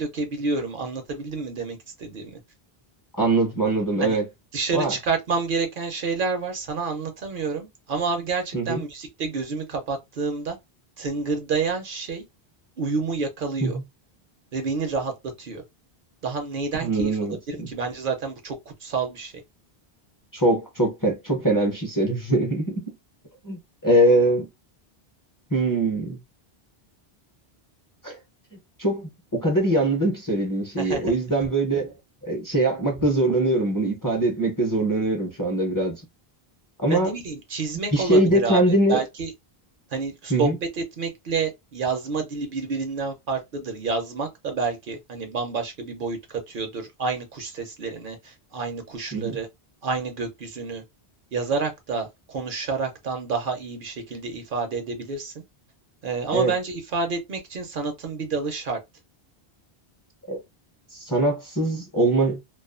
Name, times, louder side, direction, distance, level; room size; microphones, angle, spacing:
voice 1, 0.0-2.4 4.0-4.2 4.5-10.6 11.0-12.2 12.8-13.8 14.5-15.1 15.4-15.6 16.2-17.1 17.5-18.6 18.8-19.3 30.8-31.1 36.9-39.3 39.9-40.5 41.0-49.5 49.8-50.8 51.3-55.4 56.0-58.8, right 4 dB, 60° right, 0.8 m, -29 dB
voice 2, 3.1-4.2 4.7-4.9 8.5-8.8 13.6-13.8 16.8-17.7 20.3-22.9 23.4-24.5 25.5-26.2 28.0-28.2 28.8-31.9 32.2-36.0 36.8-37.1 37.9-39.0 40.3-40.6 49.1-49.4 56.3-56.5 60.3-60.4 60.9-62.4, right 1 dB, 25° left, 0.5 m, -22 dB
2.3 x 2.3 x 2.4 m
omnidirectional pair, 1.0 m